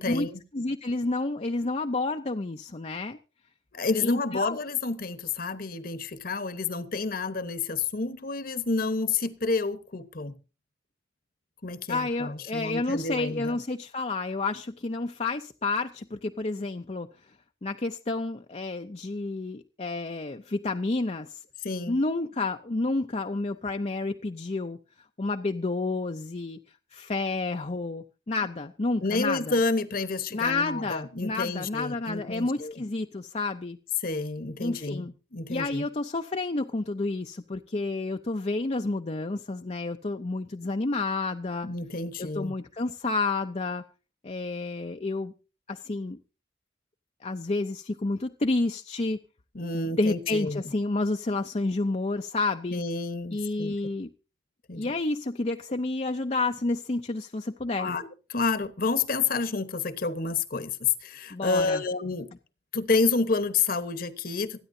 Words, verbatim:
Muito Tem. esquisito, eles não eles não abordam isso, né. Eles não abordam Então ou eles não tentam, sabe, identificar, ou eles não têm nada nesse assunto, ou eles não se preocupam? Como é que é? Ah, eu A gente é, não eu não entendeu sei eu não ainda. sei te falar, eu acho que não faz parte, porque, por exemplo, na questão, eh, de, eh, vitaminas, Sim. nunca, nunca o meu Primary pediu uma B doze, ferro, nada, nunca, Nem o nada. exame para investigar nada, Nada, nada, nada, entendi, nada, é muito entendi. esquisito, sabe. Sei, entendi, Enfim, e aí eu entendi. tô sofrendo com tudo isso, porque eu tô vendo as mudanças, né, eu tô muito desanimada, eu tô Entendi. muito cansada, eh, eu, assim, às vezes fico muito triste, Hum, de repente, entendi. assim, umas oscilações de humor, sabe. Sim, sim, E e é entendi. isso, eu queria que você me ajudasse nesse sentido, se você puder. Claro, claro, vamos pensar juntas aqui algumas coisas. Hã, Bora. tu tens um plano de saúde aqui, tu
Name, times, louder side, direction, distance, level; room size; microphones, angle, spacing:
voice 1, 0.0-0.4 3.7-10.3 11.6-13.6 21.6-22.0 29.0-32.7 34.0-35.8 41.6-42.5 49.5-50.6 52.7-53.7 54.7-54.9 57.8-62.3 62.7-64.6, left 4 dB, 50° left, 1.1 m, -29 dB
voice 2, 0.5-3.2 4.0-4.6 11.9-17.1 17.6-21.4 21.9-24.8 25.2-26.6 26.9-29.5 30.3-33.8 34.6-35.1 35.5-41.7 42.2-43.8 44.2-45.3 45.7-46.2 47.2-49.2 49.7-52.8 53.3-54.1 54.7-57.9 61.3-61.8, left 3 dB, 35° left, 0.6 m, -30 dB
26.5 x 9.9 x 2.7 m
head